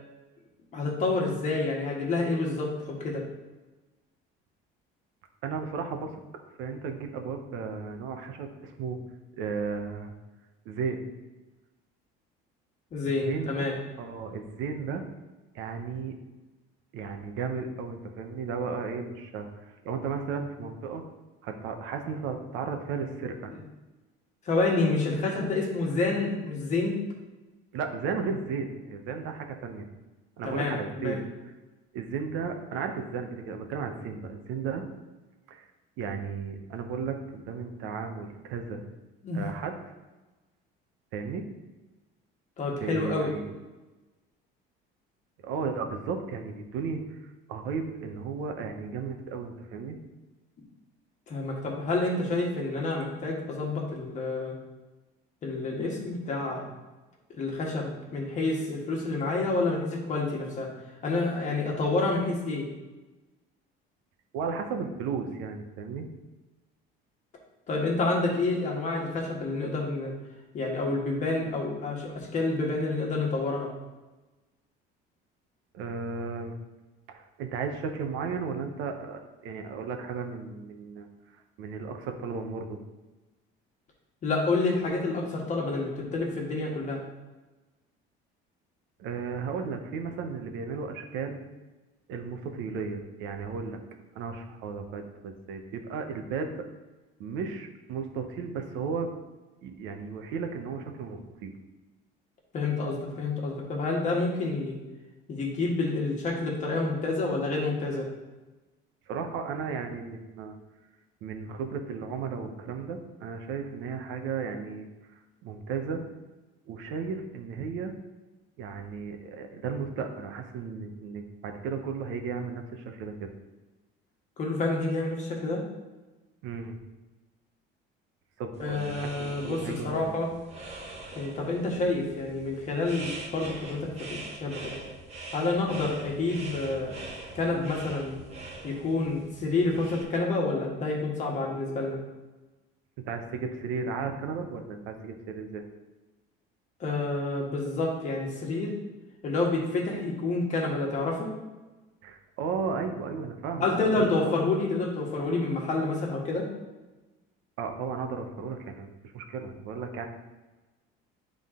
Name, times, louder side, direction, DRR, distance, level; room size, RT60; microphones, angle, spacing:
voice 1, 0.7-3.2 12.9-13.8 24.4-27.0 30.4-31.2 39.2-39.4 42.6-43.3 51.3-54.5 55.4-56.6 57.3-60.7 61.0-62.7 67.7-70.1 70.5-73.7 84.2-87.0 102.5-104.8 105.3-108.1 124.4-125.6 128.6-130.3 131.1-134.7 135.3-136.9 137.3-138.2 138.6-142.0 146.8-148.7 149.2-151.3 153.6-156.5, left 3 dB, 35° left, 0 dB, 1.5 m, -28 dB
voice 2, 5.4-6.1 6.6-9.0 9.4-10.1 10.6-11.0 13.1-13.7 14.0-15.0 15.5-16.1 16.9-21.0 21.4-23.5 27.7-29.9 30.4-31.3 31.9-34.8 35.5-35.6 36.0-38.8 39.3-39.7 41.1-41.5 42.8-43.5 45.4-50.0 64.3-66.1 75.7-76.6 77.1-82.8 89.0-91.4 92.1-93.8 94.1-96.7 97.2-99.1 99.6-101.5 109.1-110.6 111.2-114.9 115.4-116.0 116.7-117.9 118.6-123.3 126.4-126.8 128.4-130.3 143.0-145.6 152.0-154.3 157.6-160.1, right 5 dB, 75° right, 5 dB, 0.9 m, -34 dB
sound 1, 128.5-140.0, right 2 dB, 30° right, 1.2 m, -43 dB
9.6 x 3.8 x 3.7 m, 1.1 s
cardioid pair, 155°, 21 cm